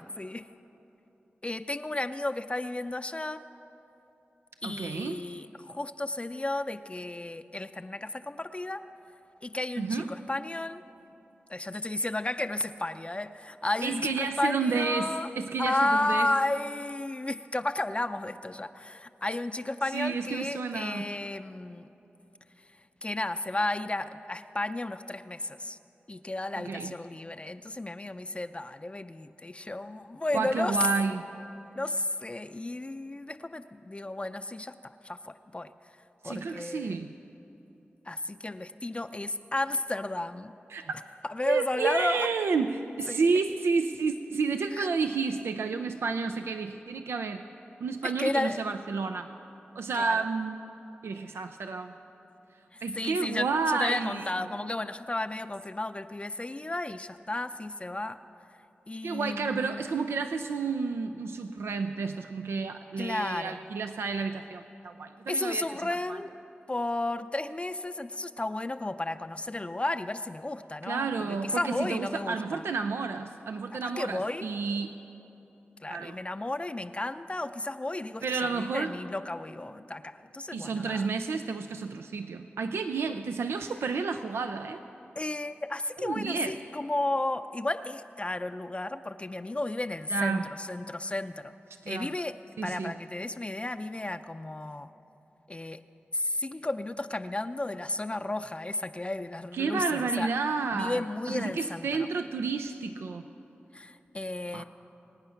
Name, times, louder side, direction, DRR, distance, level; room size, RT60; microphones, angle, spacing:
voice 1, 0.2-0.5 1.4-3.4 4.6-8.9 9.4-10.8 11.5-15.3 15.6-21.9 23.0-25.8 26.1-30.9 31.8-35.7 36.2-37.0 38.0-40.5 41.2-42.3 43.1-43.3 44.7-44.9 48.0-48.6 49.9-50.3 52.7-58.2 58.9-59.8 63.0-63.6 65.3-66.3 66.7-72.7 73.8-74.5 75.8-81.1 85.2-91.5 91.9-92.4 92.6-94.9 95.5-95.8 96.1-100.3 100.7-101.9 103.7-104.6, left 2 dB, 30° left, 9 dB, 0.5 m, -33 dB
voice 2, 4.6-5.2 9.8-10.1 13.8-16.3 19.9-21.1 26.7-26.9 30.3-31.2 36.2-37.1 40.7-41.0 41.5-47.4 47.8-49.3 49.8-50.7 51.0-51.9 52.8-54.3 59.0-65.7 66.1-66.2 70.9-75.0 75.9-76.2 78.2-78.9 80.5-84.8 86.0-86.5 90.1-90.5 91.8-92.1 92.6-92.9 99.5-103.3 104.5-104.6, right 4 dB, 90° right, 7 dB, 0.4 m, -31 dB
24.0 x 8.9 x 5.8 m, 3.0 s
cardioid pair, 45°, 4 cm